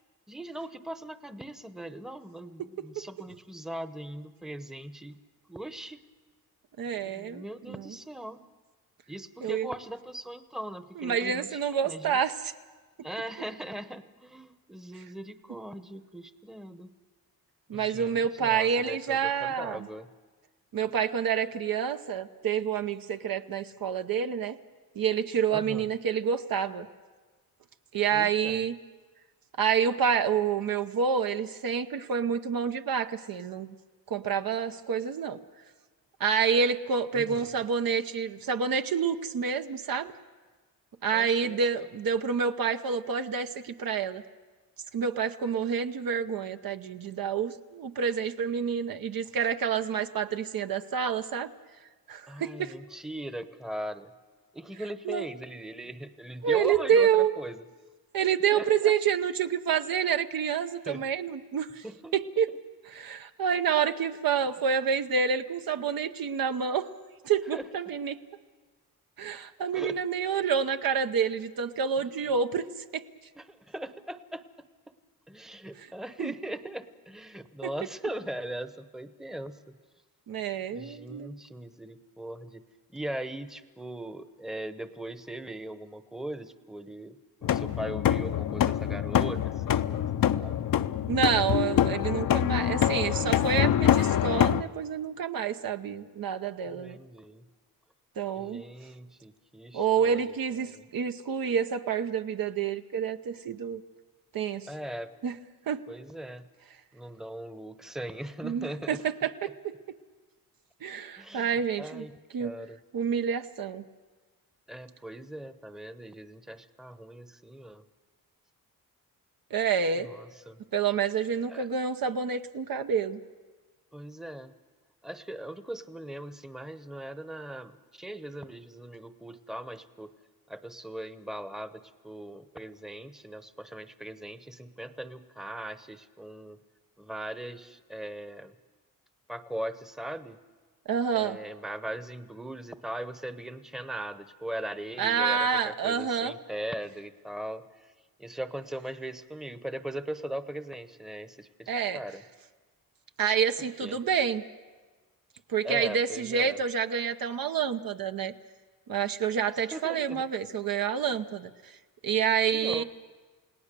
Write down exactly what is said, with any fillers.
Gente, não, o que passa na cabeça, velho? Não, não só político usado ainda, presente. Oxi, É, meu Deus do não. céu. Isso porque Eu gosta da pessoa, então, né? Porque querendo ou imagina não se não tinha, gente. gostasse. É. Misericórdia, cruz credo. Mas o meu Gente, pai, nossa, ele desce a gota já. d'água. Meu pai, quando era criança, teve um amigo secreto na escola dele, né? E ele tirou a Aham. menina que ele gostava. E Eita. aí, aí o pai, o meu vô, ele sempre foi muito mão de vaca, assim, ele não comprava as coisas, não. Aí ele co- pegou um Uhum. sabonete, sabonete Lux mesmo, sabe? Aí Oxi. deu, deu pro meu pai e falou: pode dar isso aqui pra ela. Diz que meu pai ficou morrendo de vergonha, tadinho, de dar o, o presente pra menina. E disse que era aquelas mais patricinhas da sala, sabe? Ai, mentira, cara. E o que que ele Não, fez? Ele, ele, ele deu ou ele arranjou outra deu. coisa? Ele deu o presente, ele não tinha o que fazer, ele era criança também. Não... Aí na hora que fa- foi a vez dele, ele com um sabonetinho na mão, entregou pra menina. A menina nem olhou na cara dele, de tanto que ela odiou o presente. Nossa, velho, essa foi tensa. É, Gente, misericórdia. E aí, tipo, é, depois teve alguma coisa, tipo, ele, seu pai ouviu alguma coisa dessa garota, assim, sei lá. não, ele nunca mais. Assim, só foi época de escola, depois ele nunca mais sabe nada dela, né? Entendi. Então, Gente, que ou ele história, quis ex- cara. excluir essa parte da vida dele, porque deve ter sido tenso. É, pois é. Não dá um lux ainda. Ai, gente, Ai, que cara. humilhação. É, pois é, tá vendo? Às vezes a gente acha que tá ruim assim, ó. É, Nossa. pelo menos a gente nunca É, ganhou um sabonete com cabelo. pois é. Acho que a única coisa que eu me lembro, assim, mais não era na. Tinha às vezes, às vezes no amigo oculto e tal, mas, tipo, a pessoa embalava, tipo, presente, né? Supostamente presente em cinquenta mil caixas, com várias é, pacotes, sabe? Aham. É, va- vários embrulhos e tal, e você abria e não tinha nada. Tipo, ou era areia, ou era Ah, qualquer coisa aham. assim, pedra e tal. Isso já aconteceu umas vezes comigo, pra depois a pessoa dar o presente, né? Aí você fica tipo, É. cara, Aí, assim, por tudo quê? bem. Porque aí É, desse pois jeito é. eu já ganhei até uma lâmpada, né? Eu acho que eu já até te falei uma vez que eu ganhei a lâmpada. E aí Não.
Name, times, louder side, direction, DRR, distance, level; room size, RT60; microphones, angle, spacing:
voice 1, 0.3-5.2 5.5-6.0 7.0-8.4 9.1-12.2 13.0-16.9 17.7-20.1 25.5-25.9 28.1-28.6 37.1-37.5 41.1-41.9 52.3-54.1 54.5-57.6 58.5-58.9 60.9-61.0 61.8-62.2 67.5-67.6 69.7-70.0 73.3-74.5 75.3-79.8 80.7-82.6 82.9-87.2 87.4-90.7 96.6-97.5 98.3-100.8 104.7-105.1 105.9-106.5 106.9-109.0 111.2-112.1 112.4-112.8 114.7-117.8 119.9-120.6 121.5-121.7 123.9-124.5 125.0-130.1 130.5-136.6 137.0-138.5 139.3-140.4 141.1-147.9 148.2-152.2 153.8-154.0 155.6-156.6 159.5-160.2 162.5-162.8, right 1 dB, ahead, 11 dB, 0.9 m, -40 dB
voice 2, 6.8-8.0 9.4-9.7 11.0-12.5 17.7-19.9 20.7-24.6 25.0-26.9 27.9-28.7 29.6-33.7 34.1-35.4 36.2-40.1 41.0-44.2 44.9-51.5 52.1-52.7 55.0-55.3 56.4-57.3 58.1-61.8 62.1-62.5 62.8-66.9 67.2-68.2 69.2-72.7 72.9-73.0 76.2-76.3 80.3-81.3 91.1-97.0 98.2-98.6 99.7-103.8 104.3-104.7 105.2-105.3 105.7-105.8 108.4-109.7 110.8-112.0 112.3-112.5 112.9-113.8 119.5-120.1 120.7-123.2 140.9-141.4 145.0-146.3 151.7-152.0 153.2-154.4 155.5-158.3 158.9-161.5 162.0-162.8, right 7 dB, 70° right, 8 dB, 0.9 m, -28 dB
sound 1, 87.4-94.6, left 10 dB, 65° left, 0.7 m, -25 dB
29.0 x 18.0 x 6.8 m, 1.3 s
cardioid pair, 105°, 36 cm